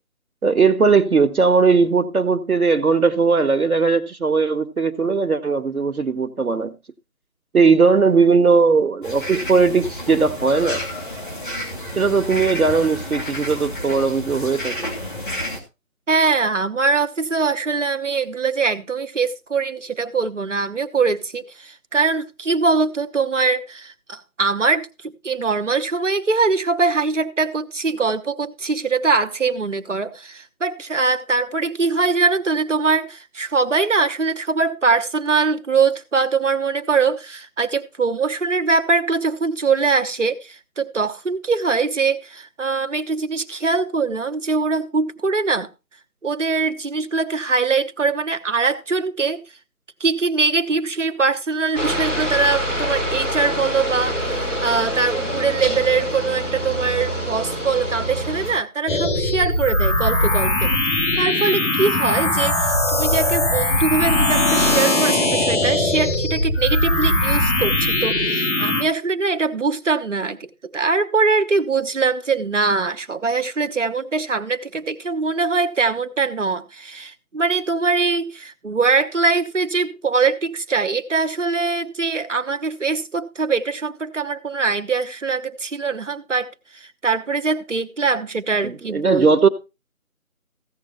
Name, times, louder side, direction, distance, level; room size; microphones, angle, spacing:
voice 1, 0.4-6.7 7.5-10.8 12.0-14.8 88.6-89.5, right 4 dB, 80° right, 1.5 m, -18 dB
sound 1, 9.0-15.6, equal, 35° left, 2.6 m, -30 dB
voice 2, 16.1-45.7 46.2-49.4 50.0-60.7 61.2-89.3, right 4 dB, 55° right, 1.1 m, -22 dB
Aircraft, 51.7-58.5, equal, 10° left, 2.2 m, -26 dB
sound 2, 58.9-68.8, left 1 dB, 50° left, 2.5 m, -20 dB
16.0 x 6.4 x 4.3 m
figure-of-eight pair, 165°, 43 cm